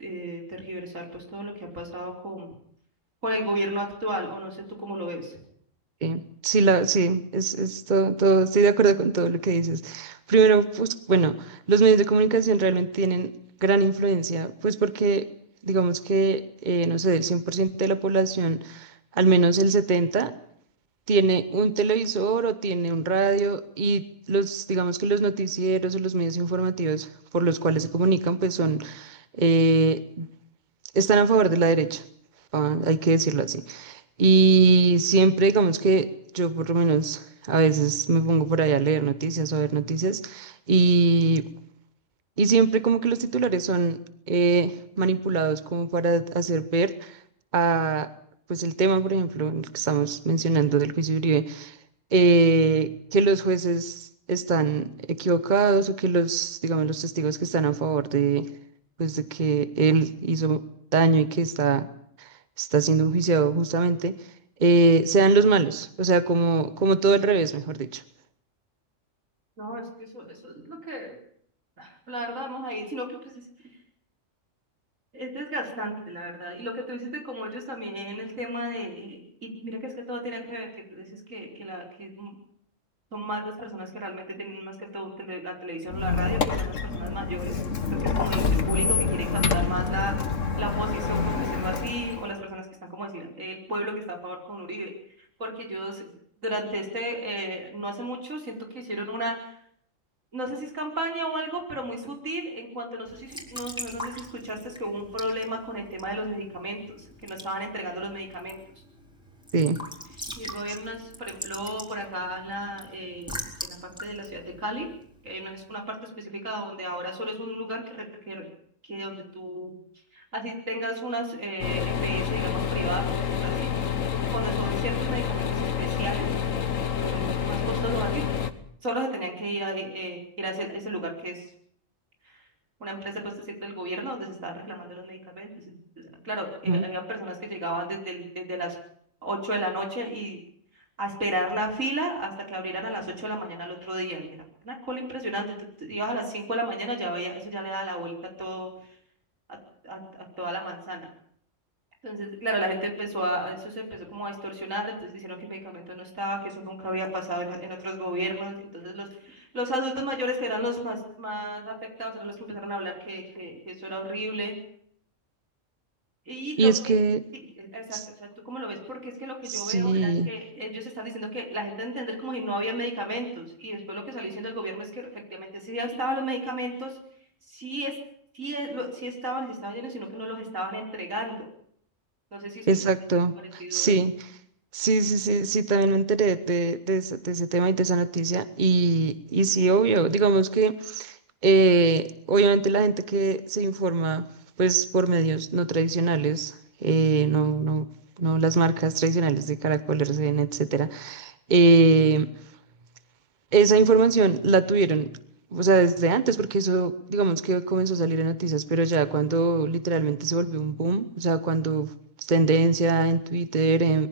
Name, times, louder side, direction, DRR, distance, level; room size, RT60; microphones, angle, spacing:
voice 1, 0.0-2.5 3.2-5.4 69.6-71.2 71.8-73.5 75.1-82.4 83.1-87.6 88.0-90.2 90.6-94.9 95.4-96.0 96.4-99.6 100.3-108.6 110.4-114.9 115.2-118.5 118.8-119.7 120.1-124.0 124.3-126.3 127.0-128.2 128.8-131.5 132.2-132.4 132.8-138.8 139.2-140.4 141.0-148.7 149.5-151.1 152.0-164.6 166.3-166.9 167.6-177.0 177.5-178.0 178.3-181.5 182.3-182.7 183.6-183.9, right 1 dB, 90° right, 2 dB, 5.4 m, -33 dB
voice 2, 6.0-13.3 13.6-15.2 15.6-20.3 21.1-24.0 24.3-27.1 27.3-30.3 30.9-32.0 32.5-36.1 36.3-41.4 42.4-44.0 44.3-47.2 47.5-48.1 48.5-51.8 52.1-58.5 59.0-60.6 60.9-61.9 62.2-64.1 64.6-68.0 109.5-109.8 136.7-136.9 166.6-167.2 167.9-168.1 169.5-170.3 182.7-184.3 184.7-191.2 191.4-194.3 194.6-196.5 196.8-197.9 198.2-202.3 203.5-205.1 205.5-211.9 212.2-214.1, right 4 dB, 40° right, 13 dB, 1.1 m, -22 dB
Squeak, 85.9-92.3, left 5 dB, 75° left, 1.9 m, -26 dB
Raindrop / Drip / Trickle dribble, 103.1-115.5, equal, 5° right, 4.4 m, -42 dB
sound 1, 121.6-128.5, left 8 dB, 90° left, 1.8 m, -28 dB
22.0 x 15.5 x 8.7 m, 0.65 s
omnidirectional pair, 1.3 m